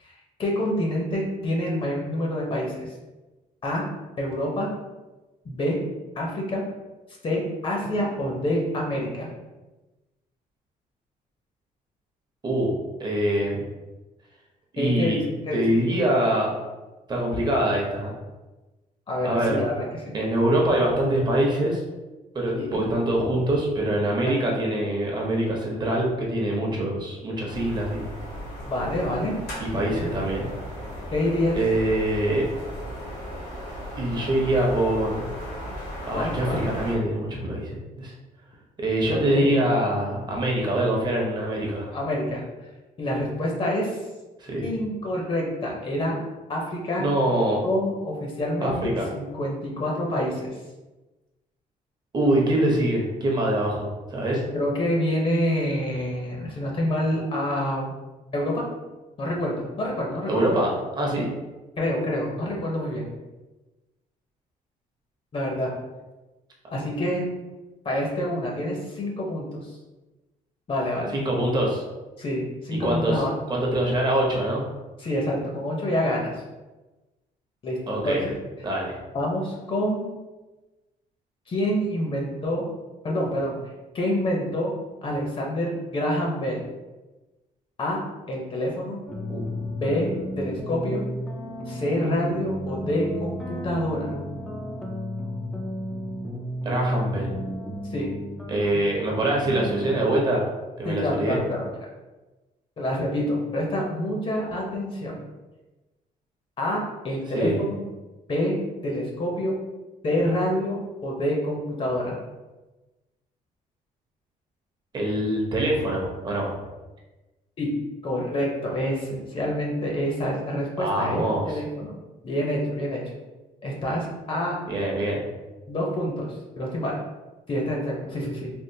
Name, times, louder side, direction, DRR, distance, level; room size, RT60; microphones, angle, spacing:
voice 1, 0.0-2.9 3.6-3.8 4.2-4.7 5.4-5.8 6.2-6.6 7.2-9.3 14.8-15.2 15.5-15.6 19.1-20.1 22.5-22.9 28.6-29.4 29.9-30.1 31.1-31.6 36.1-36.7 39.1-39.5 41.9-42.4 43.0-44.0 44.6-46.2 46.5-47.1 47.6-50.5 54.5-57.9 58.3-58.6 59.2-60.4 61.8-63.0 65.3-65.7 66.7-67.3 67.8-69.8 70.7-71.2 72.2-73.3 75.0-76.4 77.6-78.4 79.1-80.1 81.5-82.7 83.0-83.6 83.9-84.7 85.0-86.6 87.8-88.0 88.3-89.0 89.7-90.1 90.4-91.0 91.7-94.1 97.9-98.1 100.8-101.7 102.8-105.2 106.6-107.8 108.3-109.6 110.0-112.1 117.6-117.7 118.0-122.0 122.2-123.0 123.6-124.5 125.7-127.0 127.5-128.5, left 1 dB, 35° left, -2 dB, 0.7 m, -27 dB
voice 2, 12.4-12.7 13.0-13.6 14.7-15.2 15.5-16.5 17.1-18.1 19.2-19.6 20.1-21.8 22.3-28.1 29.6-30.5 31.5-32.4 34.0-35.3 36.1-37.7 38.0-38.1 38.8-41.9 44.4-44.7 47.0-47.6 48.6-49.0 52.1-54.4 60.3-61.3 71.1-71.8 72.8-73.2 73.5-74.6 77.9-78.2 78.6-78.9 89.3-89.5 96.6-97.4 98.5-100.5 100.8-101.4 107.3-107.6 114.9-116.5 120.8-121.6 124.7-125.2, right 1 dB, 30° right, -2 dB, 0.8 m, -24 dB
sound 1, 27.5-37.0, equal, 85° left, 1.3 m, -36 dB
sound 2, 89.1-100.2, equal, 5° left, 0.4 m, -33 dB
3.6 x 2.4 x 2.7 m, 1.1 s
cardioid pair, 130°, 15 cm